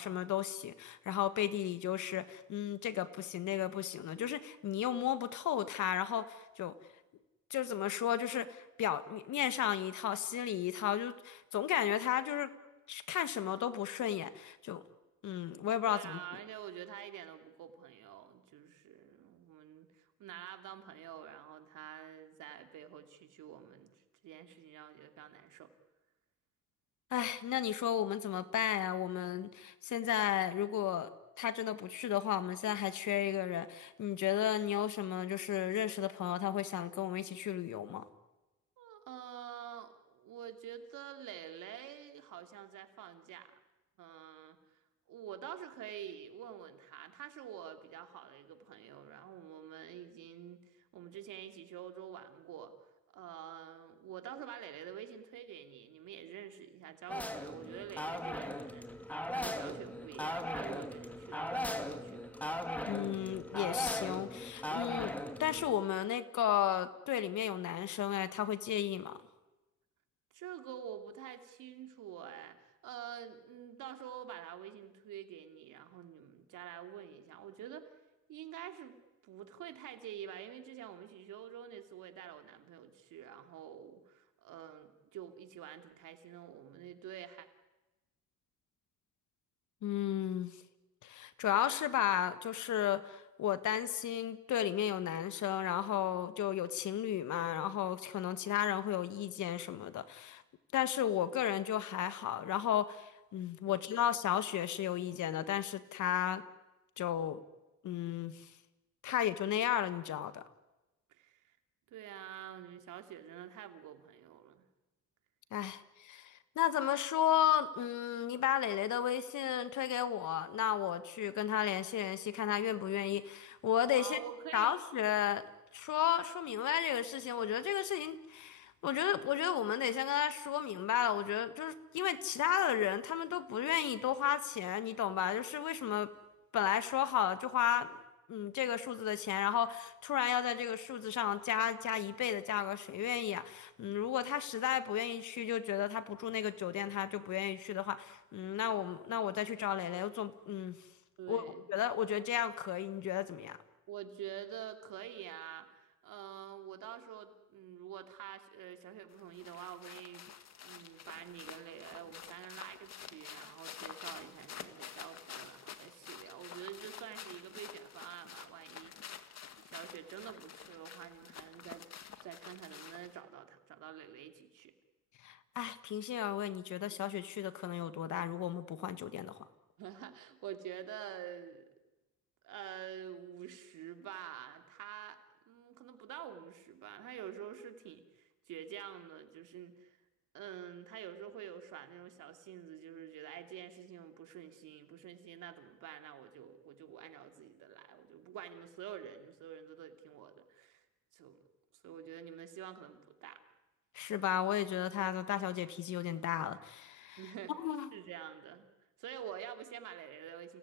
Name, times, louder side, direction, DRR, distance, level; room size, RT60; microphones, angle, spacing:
voice 1, 0.0-6.7 7.5-12.5 12.9-14.8 15.2-16.2 27.1-31.1 31.4-38.1 62.9-65.1 65.4-69.2 89.8-90.6 91.0-100.4 100.7-106.4 107.0-107.4 107.8-108.5 109.0-110.4 115.5-124.2 124.5-136.1 136.5-138.0 138.3-150.8 151.3-153.6 175.2-179.4 203.9-207.2 207.6-207.9, left 11 dB, 75° left, 13 dB, 1.7 m, -34 dB
voice 2, 15.9-25.7 38.8-43.5 44.0-44.8 45.1-52.7 53.1-59.0 59.3-62.4 70.3-77.9 78.3-87.5 103.7-104.1 111.1-111.6 111.9-114.7 124.0-124.7 151.2-151.7 153.9-169.3 169.6-171.9 172.2-174.7 179.8-181.7 182.4-185.2 185.5-190.0 190.3-200.8 201.1-201.4 201.7-203.4 207.2-207.5 207.9-208.7 209.0-210.6, right 10 dB, 85° right, 7 dB, 2.7 m, -48 dB
sound 1, 57.1-65.7, left 1 dB, 5° left, 2.6 m, -39 dB
sound 2, 159.1-173.2, left 8 dB, 60° left, 2.0 m, -50 dB
29.5 x 18.0 x 9.8 m, 1.0 s
cardioid pair, 90°, 30 cm